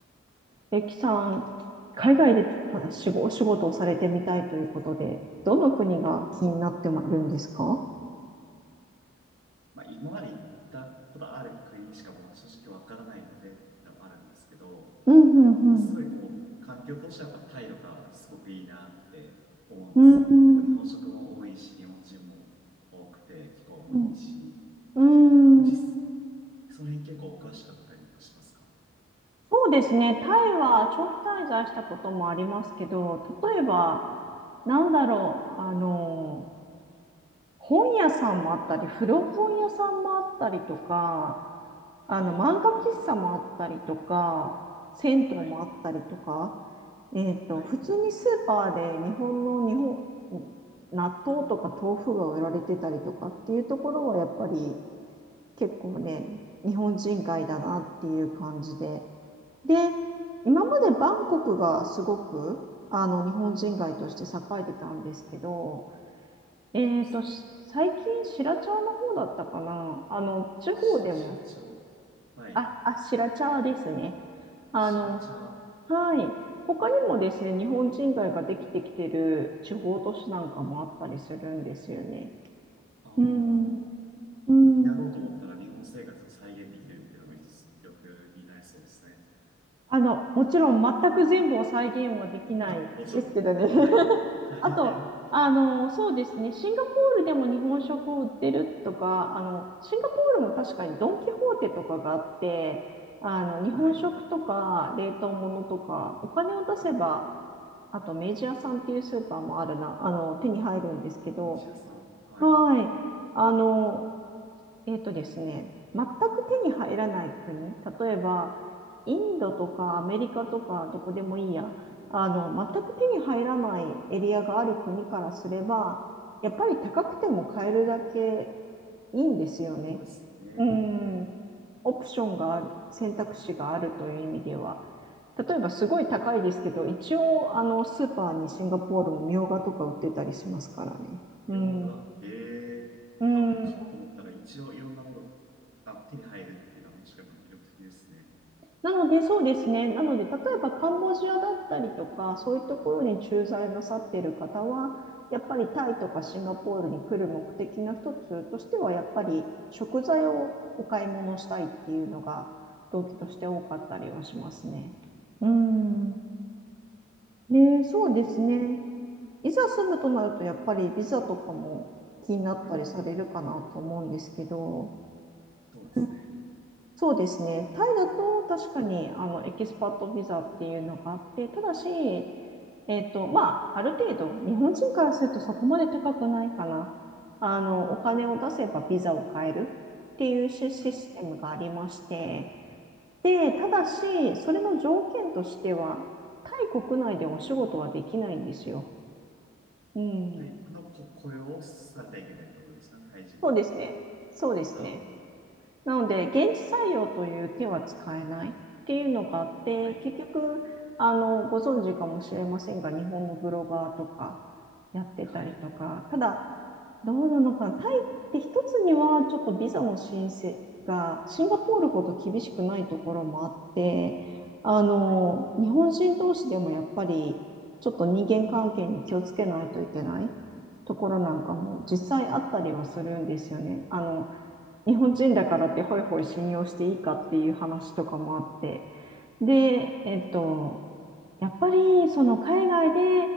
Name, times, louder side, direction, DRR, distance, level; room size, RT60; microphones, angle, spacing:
voice 1, 0.7-1.4 1.9-5.2 5.5-7.8 15.1-15.9 20.0-20.8 23.9-24.1 25.0-25.7 29.5-34.0 34.7-36.4 37.6-41.3 42.1-44.5 45.0-46.5 47.1-50.0 50.3-50.5 50.9-54.7 55.6-59.0 59.6-60.0 60.4-62.6 62.9-65.8 66.7-67.4 67.7-71.4 72.6-74.1 74.7-75.2 75.9-76.3 76.7-82.3 83.2-83.8 84.5-85.0 89.9-92.8 93.4-94.2 94.6-94.9 95.3-102.8 103.2-107.2 107.9-111.6 112.4-112.9 113.3-114.0 114.9-118.5 119.1-121.7 122.1-126.0 126.4-128.5 129.1-130.0 130.6-131.3 131.8-134.8 135.4-141.2 141.5-141.9 143.2-143.7 148.8-154.9 155.3-159.4 159.7-160.5 160.9-162.4 162.9-164.9 165.4-166.2 167.5-168.8 169.4-171.8 172.3-174.9 176.0-176.1 177.0-182.2 182.9-186.9 187.4-189.7 190.2-192.4 193.2-196.0 196.4-198.8 199.9-200.5 203.4-203.9 204.4-205.0 205.9-208.5 208.9-209.9 210.3-210.7 211.0-214.3 214.9-215.5 215.8-216.4 217.0-218.0 218.3-220.6 220.9-224.4 224.6-227.3 227.8-230.3 230.9-234.2 234.9-240.8 241.4-243.3, right 2 dB, 20° right, 6 dB, 0.3 m, -26 dB
voice 2, 9.7-10.4 10.7-14.9 15.7-19.4 19.7-20.3 20.5-22.5 22.9-24.6 25.6-25.8 26.7-28.7 33.9-34.2 42.2-42.5 45.3-45.6 47.5-47.7 66.9-67.5 70.8-71.8 72.4-72.6 74.8-75.6 83.0-83.9 84.5-84.6 84.8-89.2 92.6-93.4 93.7-94.1 94.5-95.1 103.7-104.0 106.8-107.2 111.2-112.6 121.9-122.2 129.9-130.8 141.5-142.9 143.3-145.3 145.8-148.3 150.8-151.1 160.1-160.5 163.1-163.4 172.6-173.1 175.7-176.4 190.8-191.3 193.4-193.6 200.4-203.7 204.7-205.4 209.8-210.1 215.2-215.6 225.0-225.3 231.8-232.2, right 1 dB, 85° right, 2 dB, 1.1 m, -44 dB
14.0 x 12.5 x 3.9 m, 2.4 s
head